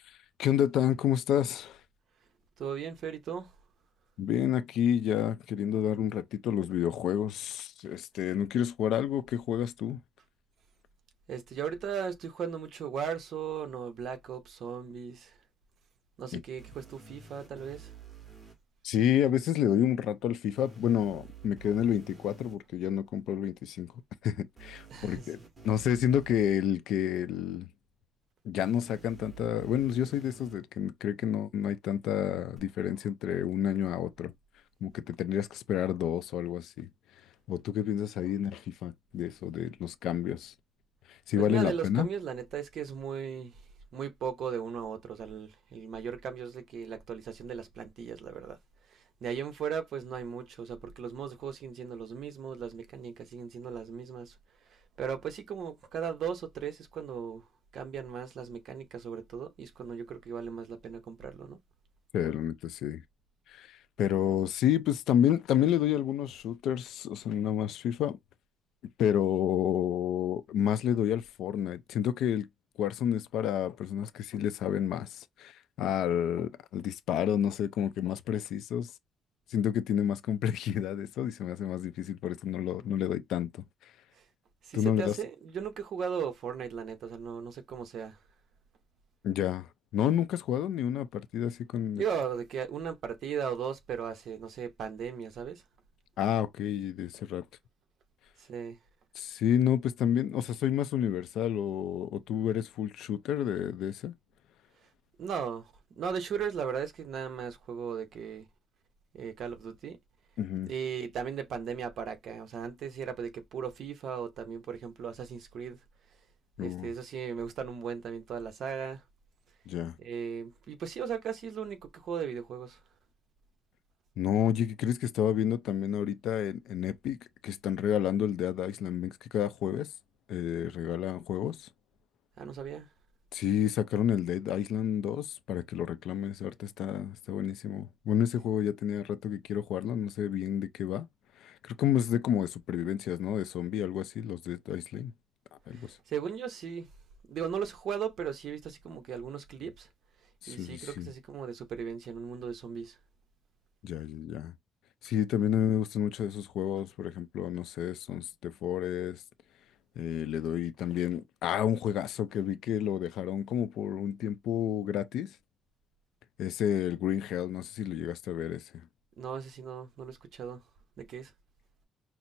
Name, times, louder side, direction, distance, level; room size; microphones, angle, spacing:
voice 1, 0.1-1.8 4.2-10.0 16.3-16.4 18.8-23.9 24.2-25.4 25.6-27.7 28.4-34.3 34.8-36.9 37.5-40.5 41.1-42.1 62.1-63.0 63.5-68.2 69.0-72.5 72.8-78.9 79.5-83.6 84.7-85.2 89.2-92.0 96.2-97.4 99.1-104.1 110.4-110.7 116.6-116.9 119.7-120.0 124.2-127.2 127.4-129.9 130.3-131.7 133.3-141.1 141.4-145.1 145.7-146.0 150.4-151.1 153.8-154.5 155.0-159.2 160.0-165.4 166.4-168.7, left 10 dB, 80° left, 0.5 m, -30 dB
voice 2, 2.6-3.5 11.3-15.3 16.2-17.9 24.9-25.2 41.4-43.5 43.9-48.6 49.2-54.3 55.0-57.4 57.7-61.6 84.6-88.2 92.0-95.6 98.5-98.8 105.2-108.4 109.1-110.0 110.7-115.8 116.6-119.0 120.0-122.8 132.4-132.9 145.7-146.9 147.3-149.9 150.5-152.9 169.2-170.6 171.0-171.3, right 7 dB, 55° right, 0.8 m, -37 dB
sound 1, 16.6-18.5 20.6-22.6 24.6-26.5 28.6-30.6 32.6-32.7, right 4 dB, 20° right, 1.6 m, -50 dB
5.7 x 2.0 x 2.6 m
cardioid pair, 175°, 0 cm